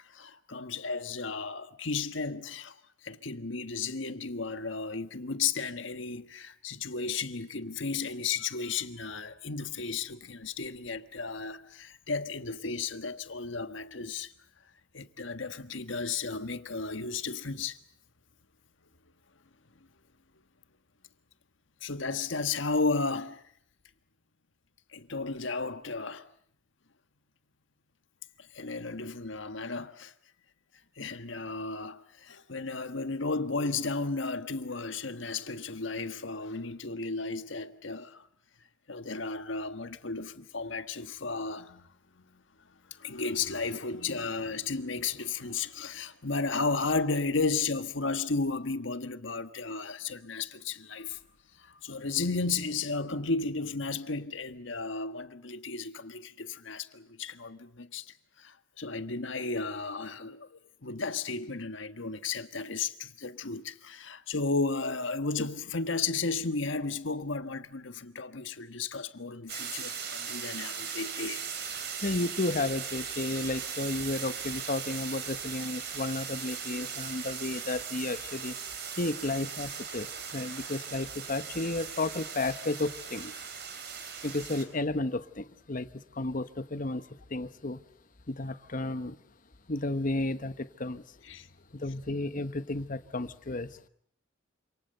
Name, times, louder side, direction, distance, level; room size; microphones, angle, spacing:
voice 1, 0.0-2.8 3.0-14.3 14.9-17.8 21.8-23.4 24.9-26.2 28.5-30.1 31.0-38.2 38.9-41.9 42.2-42.3 42.9-51.2 51.6-58.1 58.4-71.4 91.2-91.5, left 4 dB, 80° left, 1.5 m, -34 dB
sound 1, 69.5-84.6, right 6 dB, 60° right, 4.1 m, -39 dB
voice 2, 72.0-78.6 79.0-80.1 80.3-83.3 84.2-87.8 88.3-89.2 89.7-91.0 91.7-93.8, left 2 dB, 45° left, 1.1 m, -33 dB
28.0 x 27.0 x 6.8 m
head